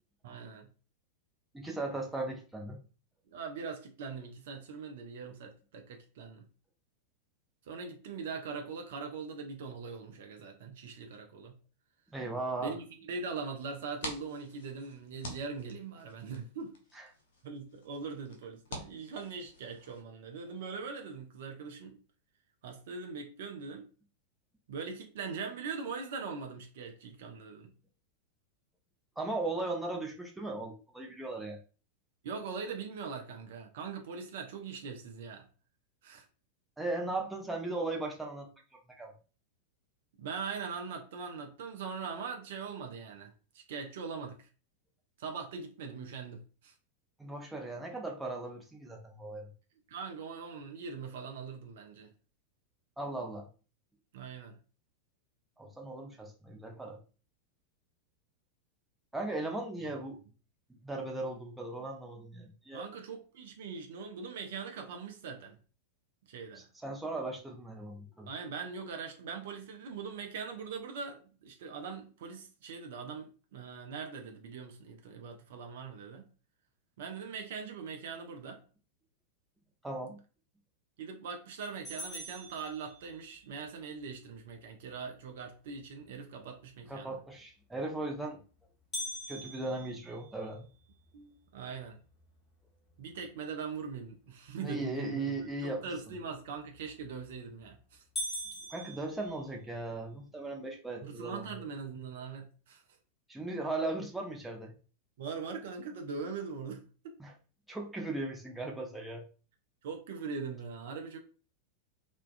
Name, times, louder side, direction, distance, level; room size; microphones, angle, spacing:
voice 1, 0.2-0.7 3.3-6.5 7.7-11.6 12.6-16.7 17.4-22.0 22.6-23.9 24.7-27.7 32.2-35.5 36.0-36.2 40.2-44.5 45.2-46.7 49.9-52.1 54.1-54.6 62.7-65.6 66.3-66.7 68.3-76.3 77.0-78.6 81.0-87.2 91.1-92.0 93.0-95.3 95.6-98.0 101.0-102.8 105.2-107.1 109.8-111.2, right 5 dB, 55° right, 0.4 m, -41 dB
voice 2, 1.5-2.8 12.1-12.7 16.9-17.1 29.2-31.6 36.8-38.5 39.0-39.1 47.2-49.5 53.0-53.5 55.6-57.0 59.1-60.2 60.8-62.9 66.8-68.3 79.8-80.2 86.9-88.4 89.3-90.6 94.6-95.8 98.7-101.5 103.3-104.7 107.2-107.3 107.7-109.2, right 2 dB, 5° right, 0.6 m, -37 dB
sound 1, 13.7-20.0, left 1 dB, 55° left, 0.6 m, -48 dB
sound 2, 81.8-83.4 88.9-91.1 91.6-91.7 92.2-92.3 92.9-93.3 96.9-97.3 97.7-97.8 98.2-99.9, equal, 15° left, 0.9 m, -42 dB
2.3 x 2.2 x 2.5 m
figure-of-eight pair, 90°, 0 cm